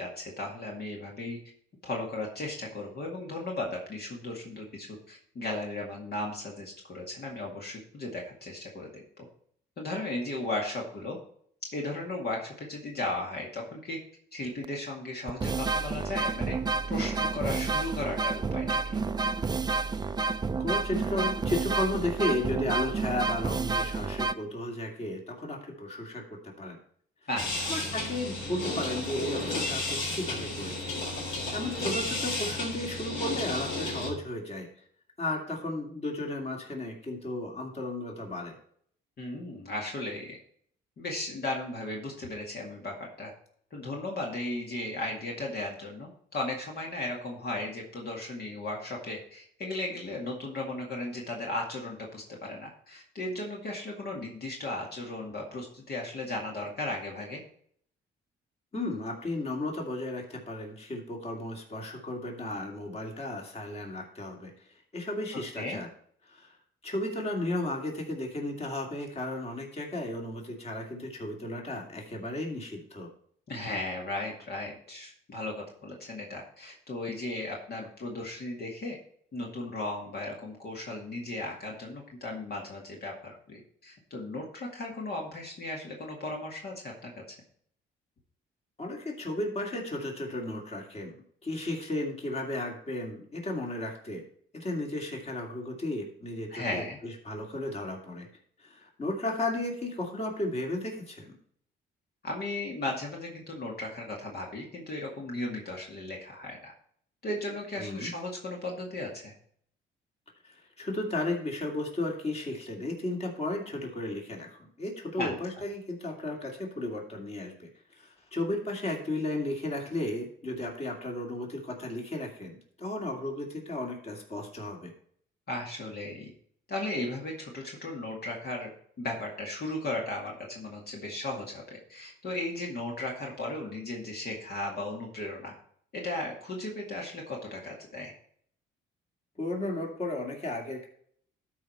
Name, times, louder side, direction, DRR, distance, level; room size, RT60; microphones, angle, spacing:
voice 1, 0.0-1.4 1.8-9.0 9.8-11.2 11.7-14.0 14.3-16.6 16.9-19.0 27.3-27.8 39.2-40.4 41.0-43.3 43.7-57.4 65.6-65.8 73.5-79.0 79.3-87.1 96.5-97.0 102.2-106.7 107.2-109.3 115.2-115.4 125.5-126.3 126.7-128.7 129.0-135.5 135.9-138.1, left 2 dB, 55° left, -1 dB, 2.2 m, -36 dB
sound 1, 14.6-14.7 15.3-24.3, right 4 dB, 20° right, 0.5 m, -30 dB
voice 2, 20.6-26.8 27.7-30.9 31.2-34.7 35.2-38.6 58.7-65.9 66.3-66.6 66.8-73.1 88.8-94.2 94.5-98.3 98.6-101.3 107.8-108.1 110.4-117.7 118.0-124.9 139.4-140.9, left 1 dB, 30° left, 1 dB, 2.6 m, -34 dB
sound 2, 27.4-34.1, left 2 dB, 80° left, 3.6 m, -33 dB
12.5 x 5.0 x 4.4 m, 0.62 s
cardioid pair, 90°, 20 cm